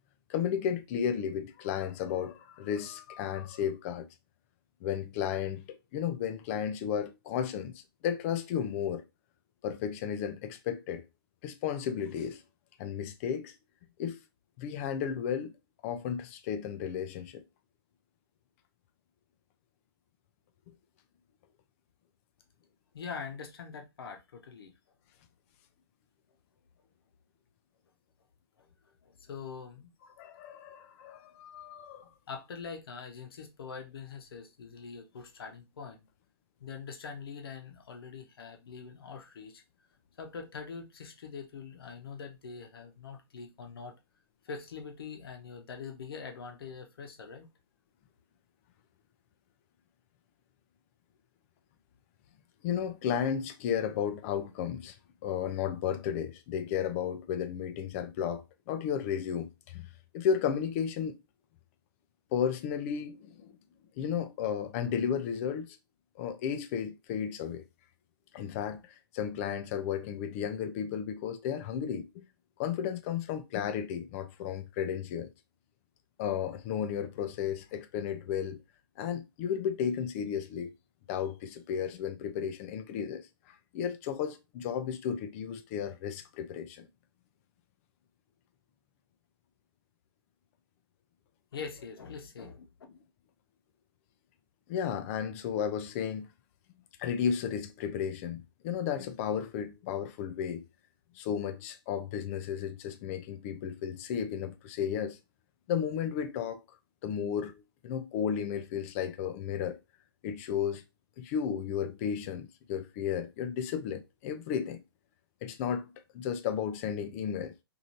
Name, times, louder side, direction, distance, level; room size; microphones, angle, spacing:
voice 1, 0.3-4.1 4.8-9.0 9.6-11.0 11.4-12.4 12.8-13.5 14.0-14.2 14.6-15.5 15.8-17.4 20.7-20.8 30.2-32.1 52.6-55.0 55.2-59.9 60.1-61.2 62.3-63.6 64.0-65.8 66.2-67.6 68.3-72.2 72.6-75.3 76.2-78.6 79.0-80.7 81.1-86.9 94.7-96.3 97.0-100.6 101.2-105.2 105.7-106.6 107.0-109.8 110.2-110.8 111.2-114.8 115.4-117.6, left 8 dB, 35° left, 0.5 m, -33 dB
voice 2, 22.9-24.7 28.6-28.7 29.0-29.9 32.3-36.0 36.6-39.6 40.2-44.0 44.4-47.5 91.5-92.7, left 5 dB, 65° left, 0.9 m, -43 dB
3.1 x 2.7 x 2.6 m
hypercardioid pair, 130°, 13 cm